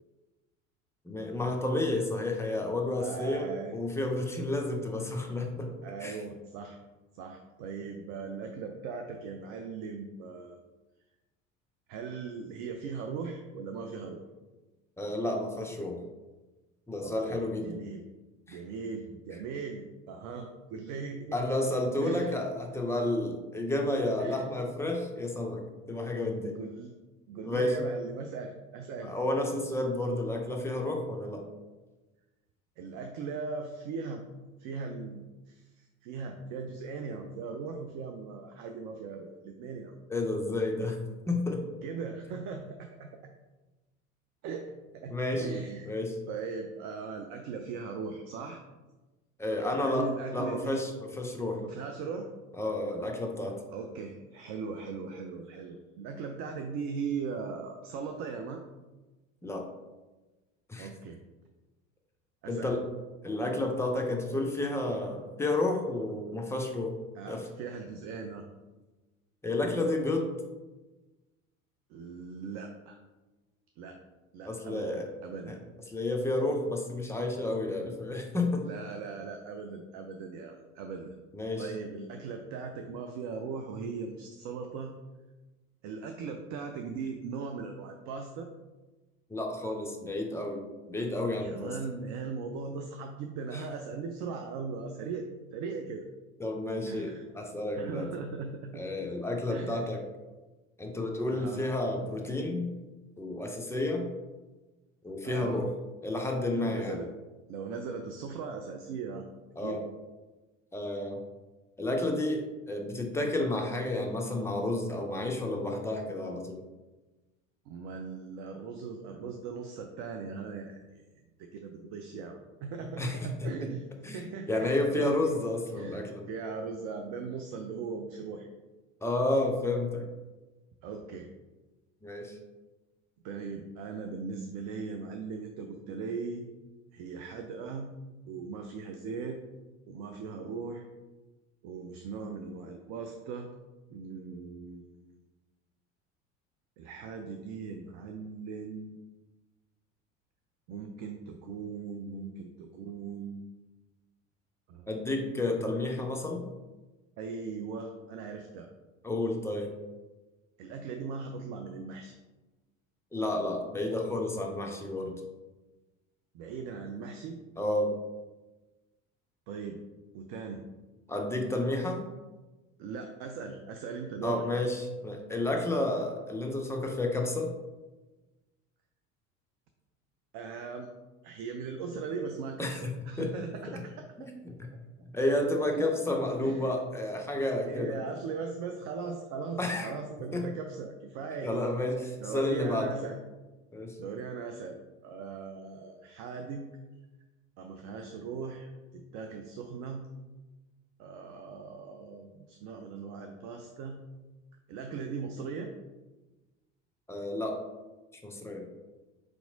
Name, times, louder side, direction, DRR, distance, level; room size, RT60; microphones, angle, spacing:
voice 1, 1.0-5.7 6.0-6.2 15.0-16.0 16.9-17.7 18.5-18.6 21.3-25.6 25.9-26.5 27.4-27.8 29.0-31.4 40.1-41.0 41.3-41.6 45.1-45.6 45.9-46.2 49.4-50.9 51.2-51.6 52.6-53.6 59.4-59.7 60.7-60.9 62.5-62.8 63.2-67.0 67.3-67.5 69.4-70.3 74.5-75.0 75.5-75.6 75.9-78.7 81.3-81.7 89.3-91.8 93.5-93.6 96.4-98.1 98.7-100.0 100.8-102.7 103.2-104.1 105.0-105.7 106.0-107.0 109.6-109.8 110.7-111.2 111.8-116.6 123.0-123.5 124.0-124.2 124.5-126.2 129.0-130.1 132.0-132.4 154.9-156.4 159.0-159.7 163.1-165.1 167.6-167.9 171.1-172.0 174.2-177.5 182.6-183.3 184.2-184.7 185.1-188.0 189.6-189.9 190.3-190.5 191.4-193.0 193.7-194.0 207.1-207.6 208.2-208.7, left 2 dB, 5° left, 1 dB, 0.5 m, -31 dB
voice 2, 3.0-3.8 5.8-6.8 7.1-10.6 11.9-14.2 17.0-18.0 18.5-21.3 22.0-22.4 24.2-24.4 26.4-27.0 27.3-29.1 32.8-34.2 34.6-39.9 41.8-43.1 44.4-45.9 46.3-48.6 49.8-50.8 51.6-52.3 53.7-58.6 60.8-61.2 62.4-62.7 67.1-68.4 71.9-73.0 73.8-74.0 74.3-75.6 78.6-81.1 81.6-84.9 85.8-88.5 91.4-96.1 96.8-97.2 97.8-98.8 99.5-99.9 101.3-101.6 105.2-105.6 106.5-107.1 107.5-109.3 109.6-109.8 117.7-121.0 121.4-123.9 124.1-124.7 125.0-125.3 125.7-128.5 130.8-131.3 133.2-136.4 136.9-137.9 138.3-139.4 139.9-140.9 141.6-143.5 143.9-145.1 146.8-149.0 150.7-153.4 154.7-154.9 157.2-158.7 160.6-162.2 166.3-167.4 169.5-169.8 170.1-170.6 172.8-174.6 180.3-180.9 181.2-184.3 185.7-186.0 186.4-186.7 187.7-191.7 192.2-193.2 194.0-194.8 195.0-196.7 197.6-200.1 201.0-204.0 204.7-205.7, right 5 dB, 45° right, 5 dB, 0.4 m, -39 dB
4.6 x 2.8 x 2.6 m, 1.2 s
hypercardioid pair, 75°, 40 cm